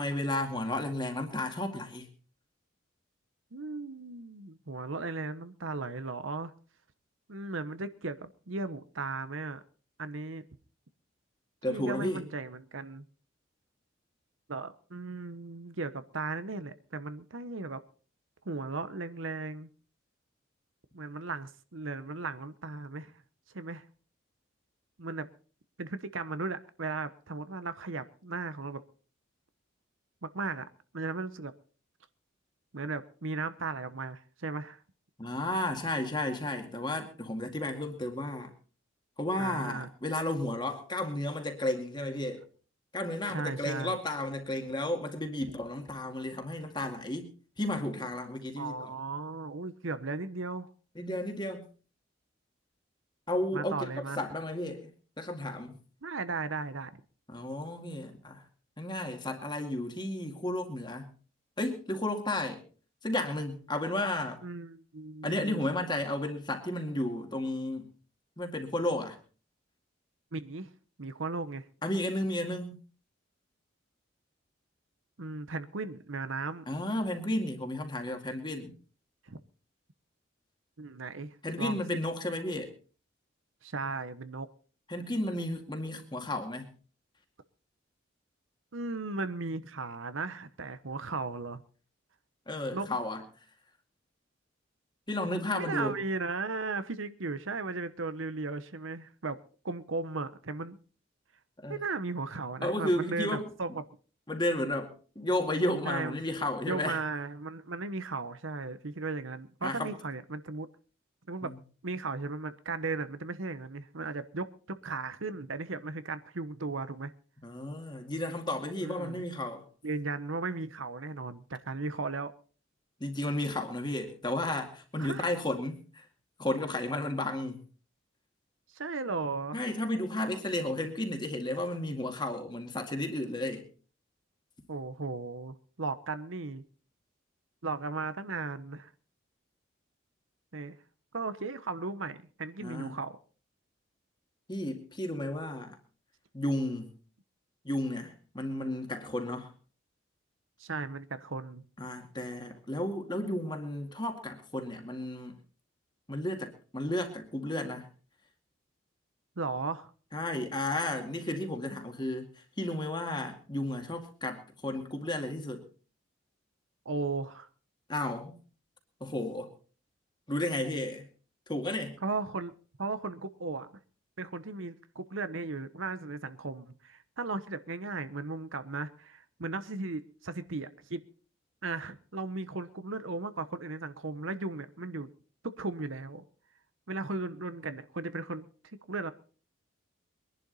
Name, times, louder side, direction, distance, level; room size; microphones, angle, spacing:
voice 1, 0.0-2.1 11.6-12.2 35.2-38.5 39.2-42.4 42.9-47.3 47.6-48.9 51.0-51.7 53.3-54.9 55.2-55.8 57.3-58.4 58.8-61.1 61.6-62.6 63.0-64.4 65.2-67.9 68.4-69.2 71.8-72.8 76.7-78.7 81.4-82.7 84.9-86.7 92.5-93.2 95.1-95.9 101.6-101.8 102.6-103.5 104.3-107.0 109.6-109.9 111.4-111.6 117.4-119.6 123.0-126.1 126.4-127.6 129.5-133.6 142.6-143.0 144.5-145.8 146.3-146.9 147.6-149.5 151.8-155.4 156.1-157.9 160.1-165.6 167.9-168.4 169.0-169.5 170.3-171.1 171.5-172.0, left 1 dB, 20° left, 2.1 m, -33 dB
voice 2, 3.5-6.5 7.3-9.6 10.0-10.5 11.7-13.1 14.5-17.8 18.4-19.7 20.9-23.1 23.5-23.8 25.0-25.3 25.8-28.8 30.2-30.7 30.9-31.5 32.7-34.8 39.4-39.9 43.3-44.0 45.4-45.5 48.6-50.7 53.5-54.2 56.0-56.9 64.4-65.8 70.3-70.7 71.0-71.6 75.2-76.7 79.3-79.4 80.8-82.0 83.6-84.5 88.7-91.6 92.7-92.9 95.5-99.4 99.6-100.8 101.7-103.8 105.8-106.1 106.7-110.7 111.3-111.5 111.8-117.1 118.8-119.2 119.8-122.3 125.0-125.3 128.7-129.6 134.7-136.6 137.6-138.9 140.5-140.7 141.1-143.2 150.6-151.6 159.4-159.9 166.8-167.5 172.0-172.5 172.8-173.7 174.2-181.0 181.6-185.1 185.4-186.2 186.9-188.4 188.9-189.1, right 3 dB, 85° right, 1.0 m, -36 dB
22.5 x 11.0 x 4.0 m
head